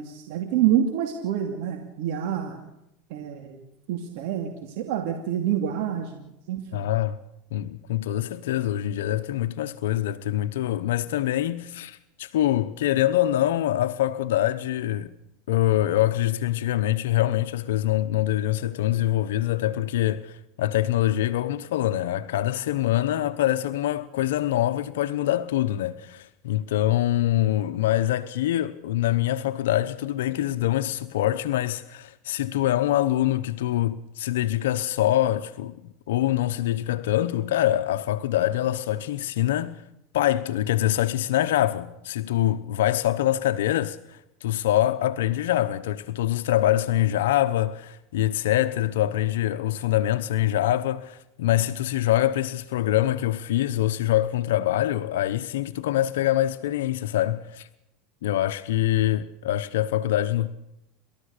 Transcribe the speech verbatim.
deve ter muito mais coisa, né? I A, é, full stack, sei lá, deve ter linguagem, enfim. Ah, com, com toda certeza. Hoje em dia deve ter muito mais coisa, deve ter muito. Mas também, tipo, querendo ou não, a faculdade, eu, eu acredito que antigamente realmente as coisas não, não deveriam ser tão desenvolvidas, até porque a tecnologia, igual como tu falou, né? A cada semana aparece alguma coisa nova que pode mudar tudo, né? Então, mas aqui na minha faculdade, tudo bem que eles dão esse suporte, mas se tu é um aluno que tu se dedica só, tipo, ou não se dedica tanto, cara, a faculdade ela só te ensina Python, quer dizer, só te ensina Java. Se tu vai só pelas cadeiras, tu só aprende Java. Então, tipo, todos os trabalhos são em Java e etcétera. Tu aprende, os fundamentos são em Java. Mas se tu se joga para esses programas que eu fiz, ou se joga para um trabalho, aí sim que tu começa a pegar mais experiência, sabe? Eu acho que, eu acho que a faculdade, no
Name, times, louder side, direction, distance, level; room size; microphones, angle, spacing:
voice 1, 0.0-2.6 3.1-3.6 3.9-6.8, right 10 dB, 70° right, 2.7 m, -27 dB
voice 2, 6.7-7.2 7.5-15.1 15.5-39.8 40.1-57.7 58.2-60.5, left 13 dB, 85° left, 0.9 m, -24 dB
29.0 x 13.5 x 6.7 m
supercardioid pair, 115°, 0 cm